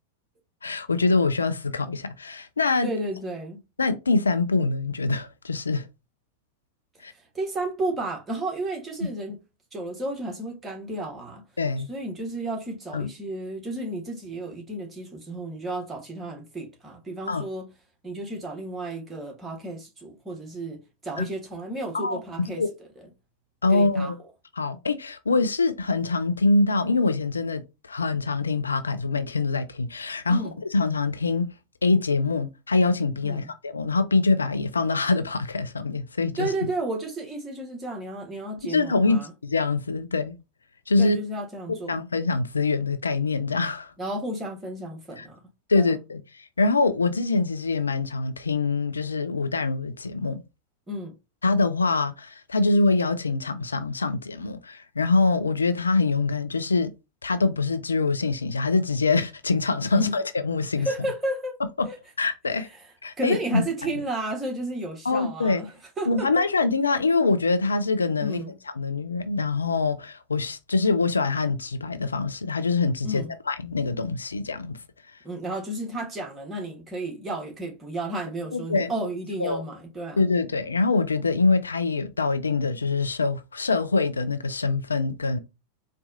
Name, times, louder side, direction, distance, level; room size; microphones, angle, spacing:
voice 1, 0.6-2.9 3.8-5.9 7.0-7.1 11.6-11.9 12.9-13.1 17.3-17.5 21.2-21.3 21.9-22.7 23.6-24.2 24.6-31.5 31.8-36.5 38.6-40.3 40.9-41.2 41.7-43.9 45.2-45.3 45.7-50.4 51.4-56.9 57.2-60.9 61.8-61.9 62.2-62.7 63.0-63.6 65.0-65.6 66.1-68.4 68.8-74.8 75.1-75.2 78.5-78.9 79.4-79.6 80.2-85.4, left 3 dB, 75° left, 0.4 m, -24 dB
voice 2, 2.8-3.6 7.3-9.4 9.7-11.4 11.9-17.7 18.0-22.6 23.7-24.1 30.3-30.5 33.2-33.5 36.4-39.3 41.0-42.0 44.0-45.4 45.7-45.9 50.9-51.1 59.9-60.1 60.8-61.5 61.8-61.9 62.8-62.9 63.2-66.4 68.2-68.5 73.0-73.3 75.2-80.3, right 1 dB, 15° right, 1.2 m, -32 dB
4.2 x 2.3 x 2.5 m
figure-of-eight pair, 90°, 0 cm